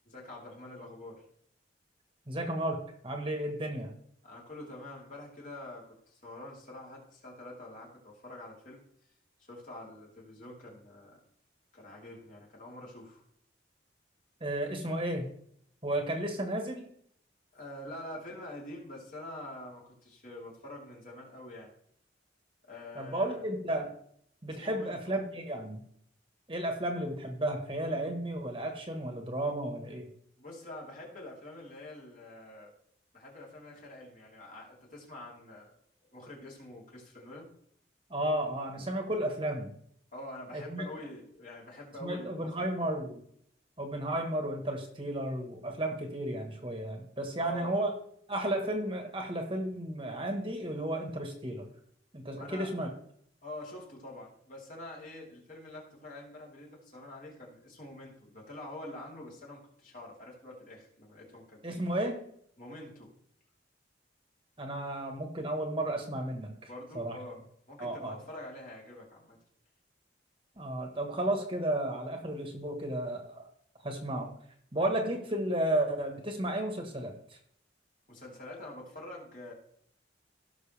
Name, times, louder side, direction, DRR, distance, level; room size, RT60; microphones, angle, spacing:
voice 1, 0.0-1.2 4.2-8.8 9.5-11.2 11.7-13.2 17.5-21.7 22.7-23.4 24.5-25.1 30.4-32.7 33.1-35.7 36.1-37.5 40.1-42.9 47.4-47.8 52.4-52.8 53.4-61.8 62.6-63.1 66.7-67.4 67.7-69.4 78.1-79.5, left 1 dB, 45° left, -3 dB, 3.7 m, -46 dB
voice 2, 2.3-3.9 14.4-15.3 15.8-16.9 22.9-23.9 24.4-25.8 26.5-30.1 38.1-39.7 40.5-40.8 42.0-43.2 43.8-47.9 48.3-51.7 52.1-52.9 61.6-62.2 64.6-66.5 66.9-67.2 67.8-68.2 70.5-73.5 73.8-74.3 74.7-77.2, right 1 dB, 30° right, 3 dB, 1.5 m, -33 dB
16.5 x 6.3 x 3.4 m, 0.68 s
head